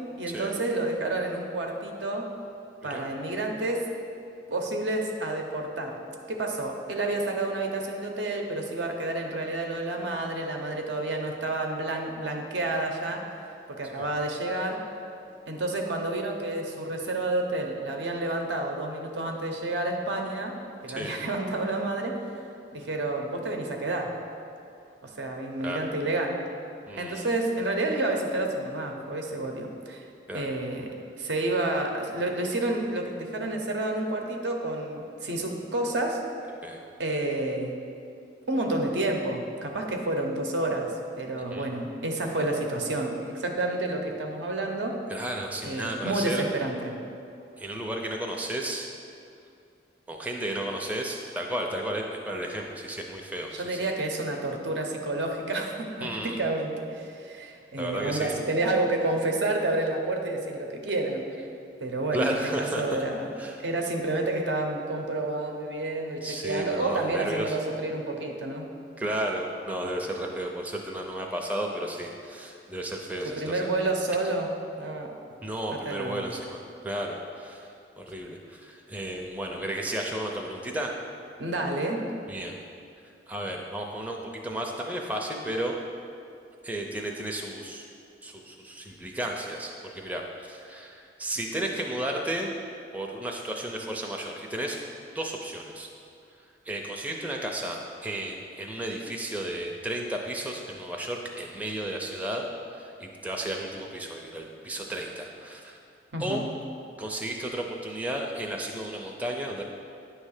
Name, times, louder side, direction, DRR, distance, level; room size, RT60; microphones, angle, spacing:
voice 1, 0.2-2.3 2.8-3.9 4.5-6.0 6.3-13.2 13.7-14.8 15.5-20.6 20.8-22.2 22.7-24.2 25.0-26.4 27.0-30.1 30.3-36.2 37.0-37.7 38.5-45.0 45.6-47.0 53.5-61.4 61.8-63.3 63.6-68.7 73.2-75.2 75.7-76.2 81.4-82.1 106.1-106.5, right 2 dB, 80° right, 2 dB, 0.9 m, -29 dB
voice 2, 20.9-21.2 25.6-25.8 26.9-27.3 30.3-30.4 36.6-36.8 41.5-41.7 45.1-46.4 47.6-48.9 50.1-53.8 56.0-56.4 57.8-58.3 62.1-63.0 63.4-63.6 66.2-67.6 69.0-73.6 75.4-76.6 76.8-77.7 78.0-80.9 82.3-82.6 83.3-85.8 86.6-87.9 88.2-92.5 92.9-94.8 95.1-95.9 96.7-102.4 102.7-105.8 106.2-106.4 107.0-109.6, right 1 dB, 10° right, 0 dB, 0.5 m, -33 dB
9.5 x 3.2 x 6.5 m, 2.5 s
head